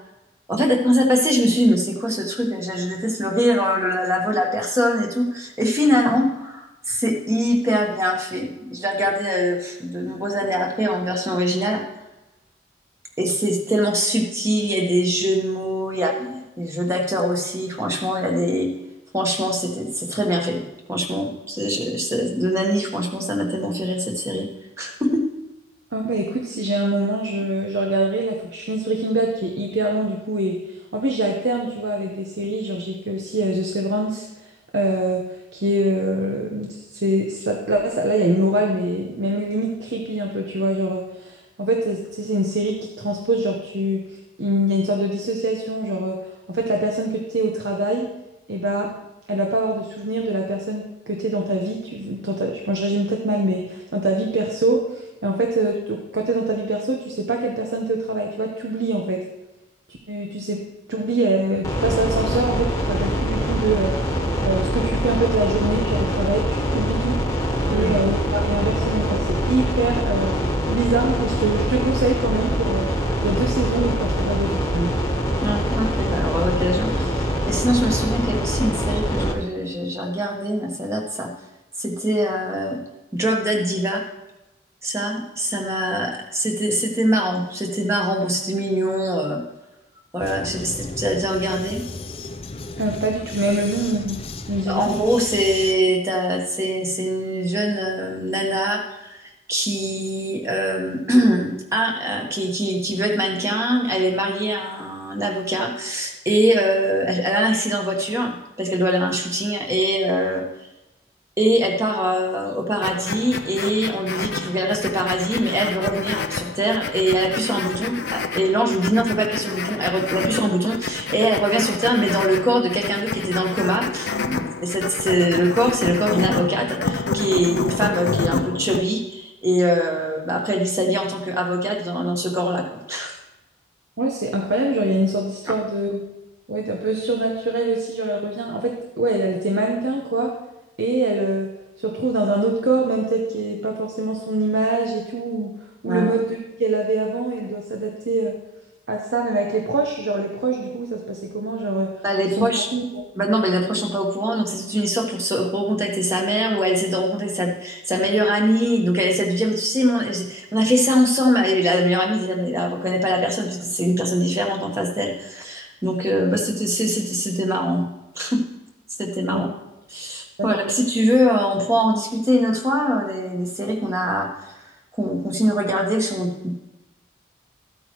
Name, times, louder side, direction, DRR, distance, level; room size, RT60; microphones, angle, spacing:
voice 1, 0.5-11.8 13.2-18.7 19.1-20.6 20.9-24.5 24.8-25.3 67.7-67.9 75.4-81.3 81.8-82.8 83.1-84.0 84.8-89.4 90.1-91.8 93.5-93.6 94.6-110.4 111.4-133.2 145.9-146.1 152.0-152.7 153.2-167.9 168.1-168.4 169.0-169.5 169.9-174.5 175.0-176.6, equal, 15° right, 1 dB, 1.3 m, -22 dB
voice 2, 25.9-34.3 34.7-35.2 35.5-44.0 44.4-48.1 48.5-48.9 49.3-59.3 60.1-60.6 60.9-64.0 64.4-67.2 67.7-70.4 70.7-72.9 73.2-75.0 92.8-94.2 94.5-95.0 134.0-136.0 136.5-140.4 140.8-141.5 141.8-145.5 145.8-148.4 148.9-151.9 152.4-153.0 169.3-169.5 170.4-170.7, right 2 dB, 85° right, 1 dB, 1.0 m, -23 dB
sound 1, 61.6-79.3, equal, 15° left, 1.3 m, -23 dB
Vehicle, 90.2-95.7, left 3 dB, 35° left, 0.5 m, -35 dB
sound 2, 112.8-128.8, left 4 dB, 80° left, 0.5 m, -28 dB
13.5 x 8.8 x 3.0 m, 0.99 s
head